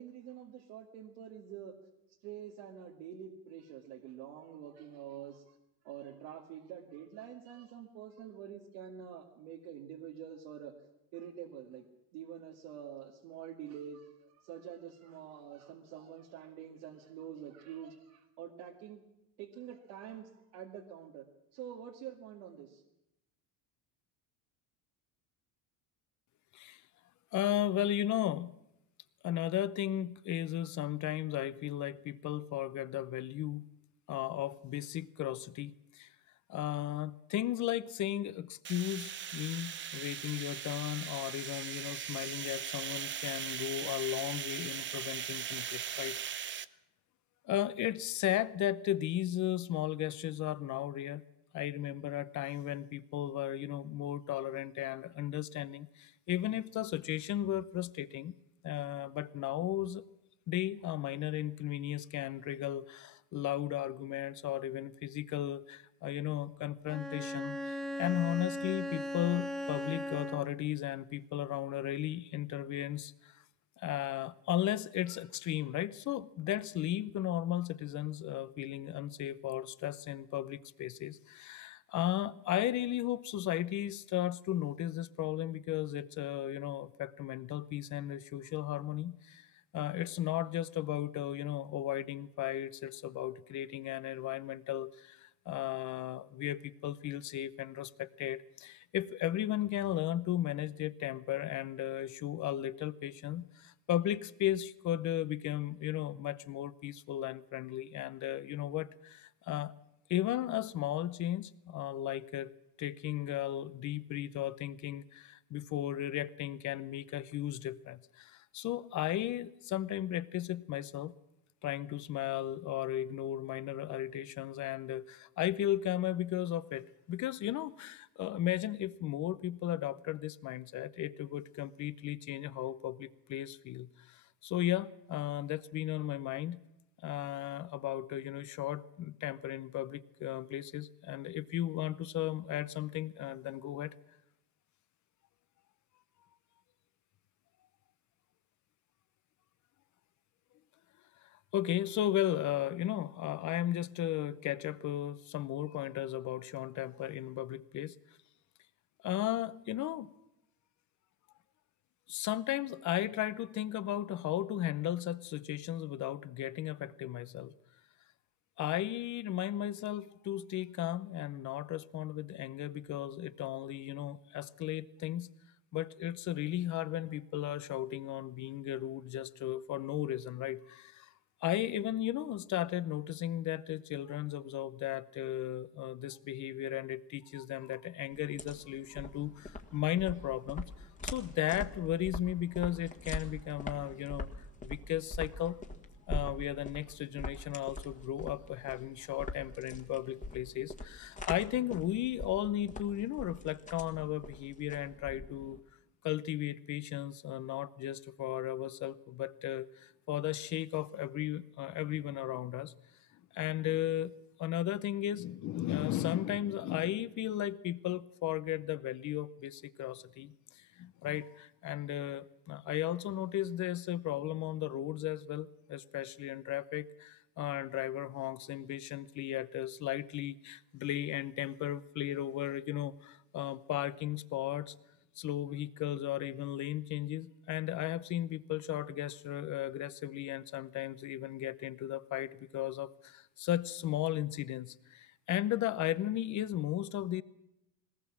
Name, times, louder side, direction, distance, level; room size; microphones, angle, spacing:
voice 1, 0.0-1.7 2.2-5.6 5.8-10.7 11.1-11.9 12.1-19.0 19.4-21.3 21.5-22.8, right 9 dB, 85° right, 2.2 m, -47 dB
voice 2, 27.3-28.5 29.2-33.6 34.1-36.1 36.5-46.7 47.4-51.2 51.5-58.3 58.6-60.0 60.5-73.3 73.8-89.5 89.7-109.7 110.1-112.5 112.8-121.1 121.6-136.6 137.0-143.9 151.5-157.9 159.0-160.1 162.1-167.5 168.6-175.3 175.7-181.1 181.4-190.7 191.0-194.3 194.6-195.6 196.1-205.6 206.0-212.7 213.3-214.1 214.4-234.7 235.2-247.2, left 13 dB, 40° left, 0.8 m, -35 dB
sound 1, 38.6-46.6, right 9 dB, 25° right, 0.6 m, -39 dB
Bowed string instrument, 66.9-70.7, equal, ahead, 0.8 m, -38 dB
sound 2, 188.1-205.6, left 2 dB, 15° left, 1.7 m, -43 dB
21.0 x 18.5 x 7.3 m
cardioid pair, 125°, 43 cm